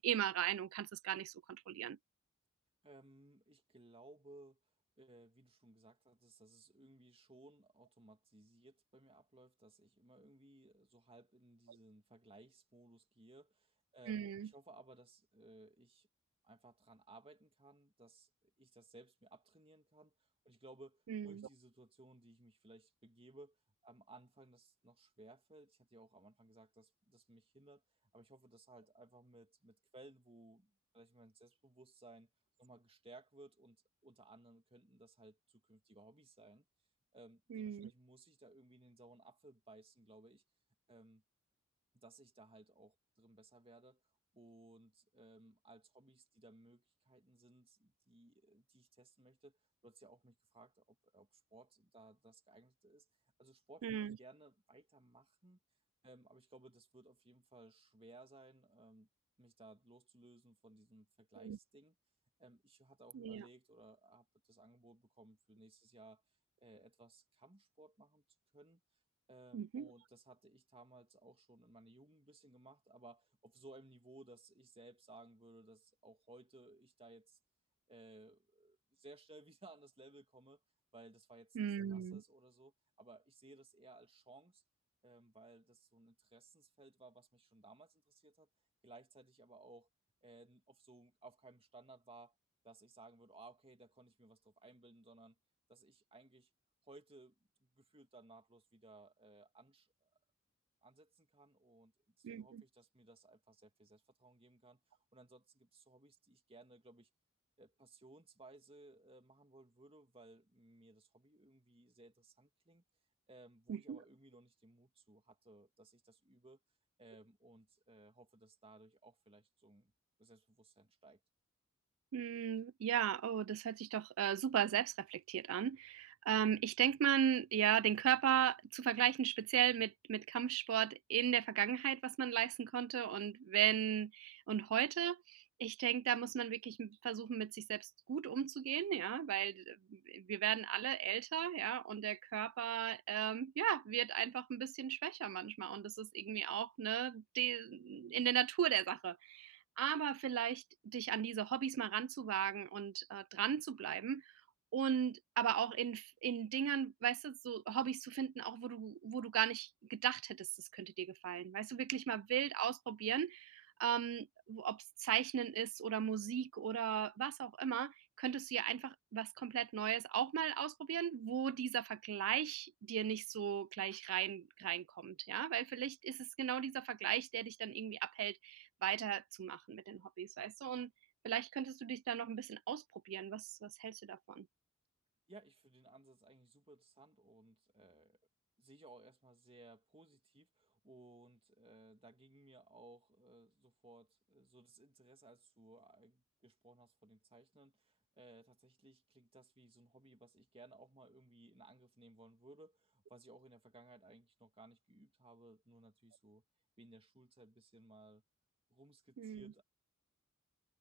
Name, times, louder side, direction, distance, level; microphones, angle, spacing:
voice 1, 0.0-2.0 14.1-14.5 21.1-21.5 37.5-37.9 53.8-54.2 61.4-61.6 63.1-63.4 69.5-69.9 81.6-82.2 102.2-102.6 113.7-114.0 122.1-154.2 154.7-160.5 160.7-180.9 181.2-184.5 209.2-209.4, right 10 dB, 70° right, 0.3 m, -36 dB
voice 2, 2.8-4.6 5.0-16.1 16.4-23.6 23.8-32.3 32.6-36.7 37.1-40.4 40.9-41.2 41.9-44.0 44.3-49.6 49.8-53.1 53.4-55.6 56.0-59.1 59.4-62.0 62.4-66.2 66.6-68.2 68.5-68.8 69.3-77.4 77.9-80.6 80.9-84.6 85.0-88.5 88.8-89.9 90.2-92.3 92.6-95.4 95.7-96.5 96.8-97.3 97.6-100.1 100.8-101.9 102.2-107.1 107.6-112.8 113.3-116.6 117.0-119.9 120.2-121.2 185.3-188.2 188.6-206.4 206.8-208.2 208.7-209.6, right 2 dB, 25° right, 2.3 m, -61 dB
head